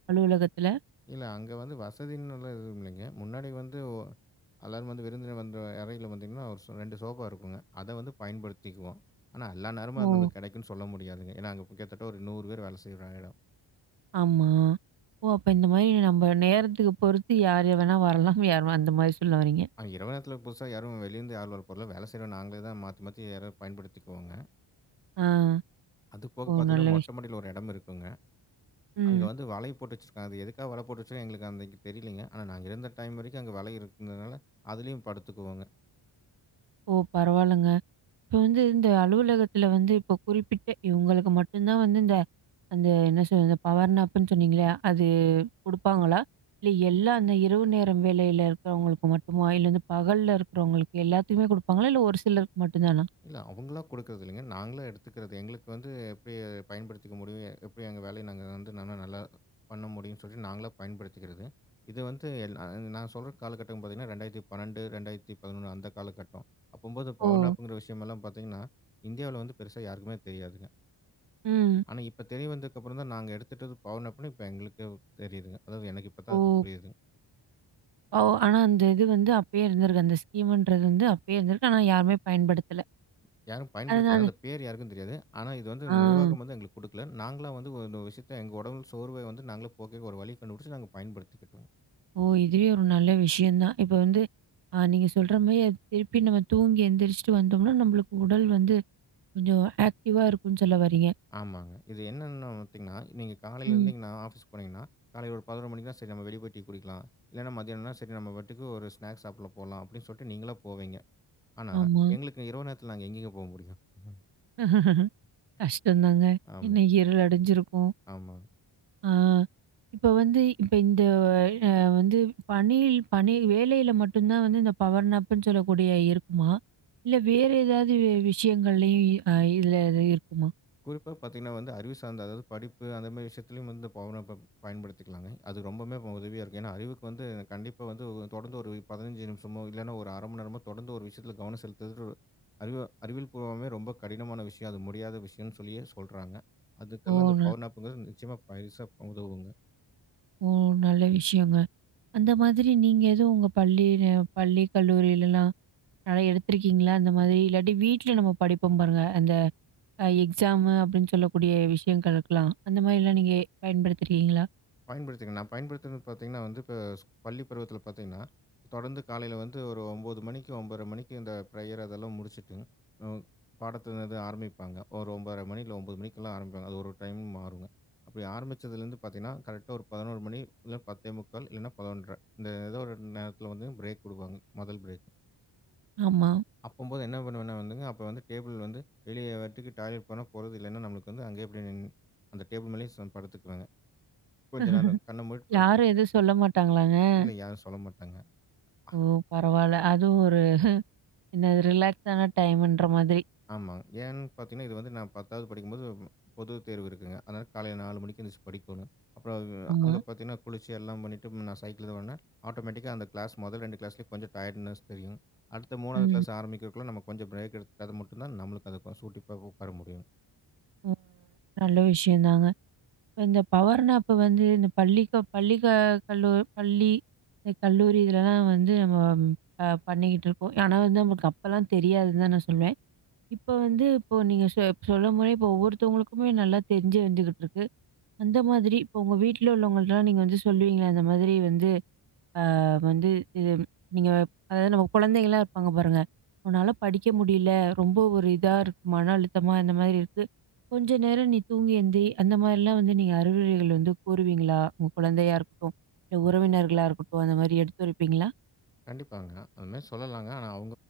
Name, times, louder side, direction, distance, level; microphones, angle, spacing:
voice 1, 0.1-0.8 10.0-10.3 14.1-14.8 15.2-19.7 25.2-25.6 26.5-27.0 29.0-29.3 36.9-37.8 38.3-40.4 40.8-42.3 42.7-46.2 46.6-53.1 67.2-67.6 71.4-71.8 76.3-76.6 78.1-82.8 83.9-84.3 85.9-86.4 92.2-94.3 94.7-98.8 99.3-101.1 103.7-103.9 111.7-112.2 114.6-115.1 115.6-117.9 119.0-119.5 120.0-126.6 127.0-130.5 147.1-147.5 150.4-151.7 152.1-155.5 156.1-159.5 160.0-164.5 186.0-186.4 194.6-195.0 195.5-197.3 198.9-200.8 201.3-203.2 209.7-210.0 216.0-216.2 220.8-221.0 221.6-222.5 223.2-227.0 227.4-232.7 233.5-237.7 238.2-241.8 242.3-243.7 243.9-246.1 246.4-250.3 250.7-255.7 256.1-258.3, right 10 dB, 55° right, 0.8 m, -24 dB
voice 2, 1.1-4.2 4.6-9.0 9.3-13.3 19.8-24.5 26.1-28.2 29.1-35.7 53.2-59.3 59.7-61.5 61.9-66.4 66.8-68.7 69.0-70.7 71.9-76.9 83.5-91.3 91.5-91.7 101.3-104.9 105.1-111.0 111.6-114.2 116.5-116.8 118.1-118.5 130.8-142.2 142.6-146.4 146.8-149.5 164.9-168.3 168.7-172.7 173.0-173.3 173.6-177.7 178.1-185.0 186.6-191.9 192.3-193.7 194.5-195.6 197.1-198.3 198.9-199.0 203.5-206.1 206.4-208.9 209.2-215.2 215.5-220.0 258.9-260.7, left 1 dB, 5° left, 2.2 m, -40 dB
cardioid pair, 90°, 50 cm